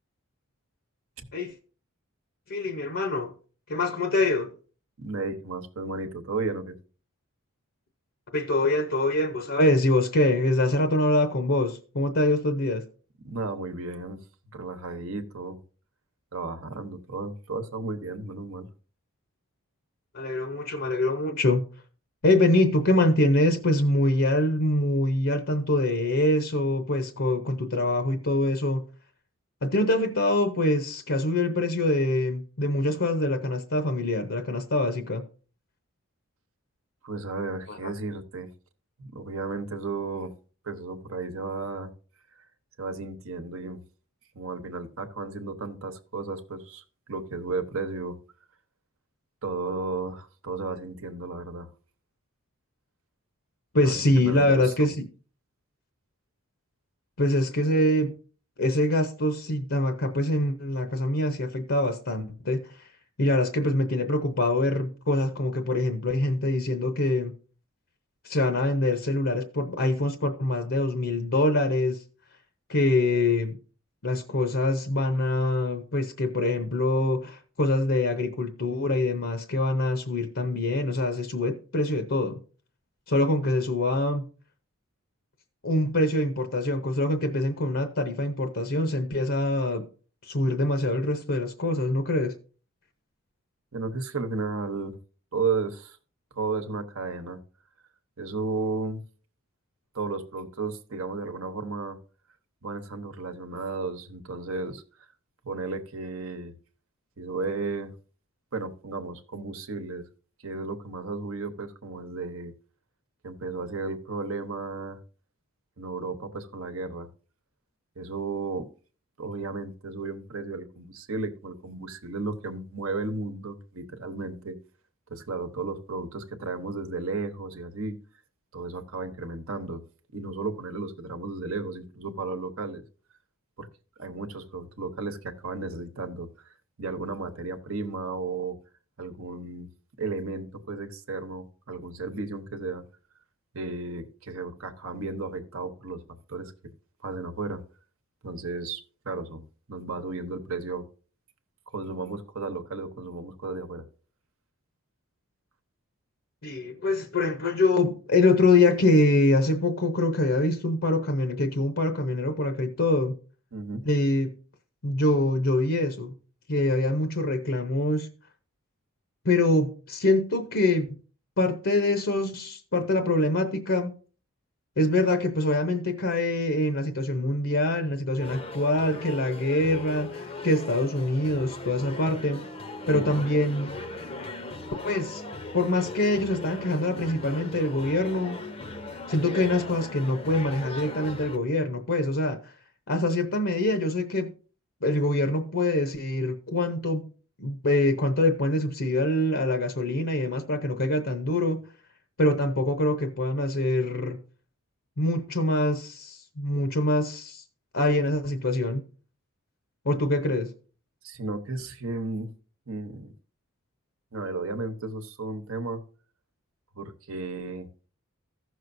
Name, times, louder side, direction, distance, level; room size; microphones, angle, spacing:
voice 1, 2.5-3.3 3.7-4.5 8.3-12.8 20.1-21.6 22.2-28.8 29.6-35.2 37.7-37.8 53.7-55.0 57.2-58.2 58.6-62.9 63.2-67.3 68.2-72.0 72.7-73.6 74.0-82.4 83.1-84.3 85.6-89.8 90.3-92.3 156.4-163.2 163.8-164.3 164.8-166.1 166.5-168.1 169.2-171.0 171.4-173.9 174.8-182.5 182.9-183.8 184.8-185.2 185.5-188.4 189.1-192.5 192.9-194.3 194.8-197.1 197.4-201.6 202.2-204.2 205.0-207.4 207.7-208.9 209.8-210.5, left 2 dB, 65° left, 0.8 m, -24 dB
voice 2, 5.0-6.7 13.2-14.2 14.5-15.6 16.3-18.7 37.0-38.5 39.0-40.3 40.6-41.9 42.8-43.8 44.3-48.2 49.4-51.7 53.8-54.9 93.7-95.0 95.3-96.0 96.3-97.4 98.2-99.0 99.9-102.0 102.6-104.8 105.4-106.5 107.2-107.9 108.5-110.1 110.4-112.5 113.2-115.0 115.8-117.1 118.0-118.7 119.2-124.6 125.1-127.9 128.5-129.8 130.1-132.8 133.6-133.7 134.0-138.6 139.0-139.7 140.0-142.8 143.5-146.0 146.3-146.5 147.0-147.6 148.2-149.4 149.7-150.8 151.7-153.8 163.5-163.8 182.9-183.2 211.0-212.3 212.7-213.1 214.1-215.8 216.8-217.7, right 3 dB, 70° right, 1.0 m, -34 dB
sound 1, 178.2-191.4, left 2 dB, 25° left, 0.6 m, -38 dB
15.5 x 6.3 x 2.6 m
head